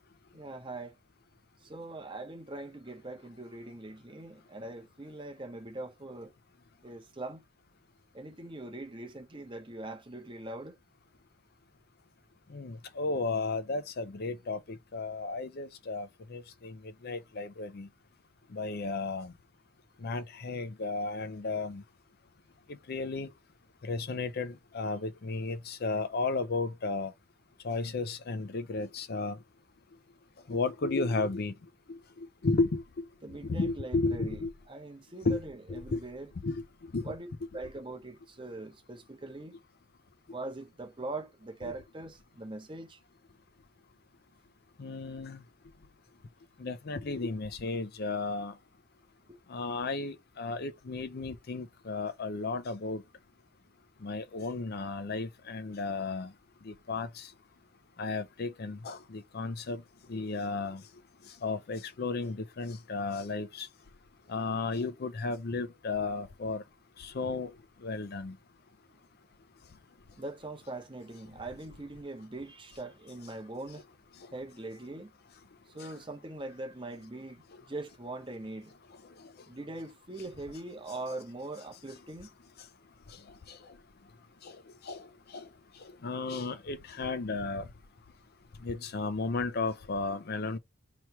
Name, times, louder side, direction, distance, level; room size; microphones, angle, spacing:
voice 1, 0.3-1.0 1.6-6.3 6.8-7.4 8.1-10.8 33.2-36.3 37.0-39.5 40.3-43.0 49.3-49.4 65.5-65.6 70.2-73.8 74.3-75.1 75.7-78.7 79.5-82.3, right 2 dB, 20° right, 0.8 m, -42 dB
voice 2, 12.5-16.7 17.0-17.9 18.5-19.3 20.0-21.8 22.9-23.3 23.8-27.1 27.6-29.4 30.5-31.5 32.4-32.8 33.5-34.5 35.3-35.4 35.7-36.0 36.4-36.6 36.9-37.1 44.8-45.4 46.6-48.5 49.5-53.0 54.0-56.3 56.7-57.1 58.0-59.8 60.1-60.8 61.4-63.7 64.3-66.6 67.0-67.5 67.8-68.3 84.9-85.0 85.3-85.4 86.0-87.6 88.6-90.6, left 3 dB, 45° left, 0.5 m, -33 dB
3.1 x 2.9 x 4.5 m
head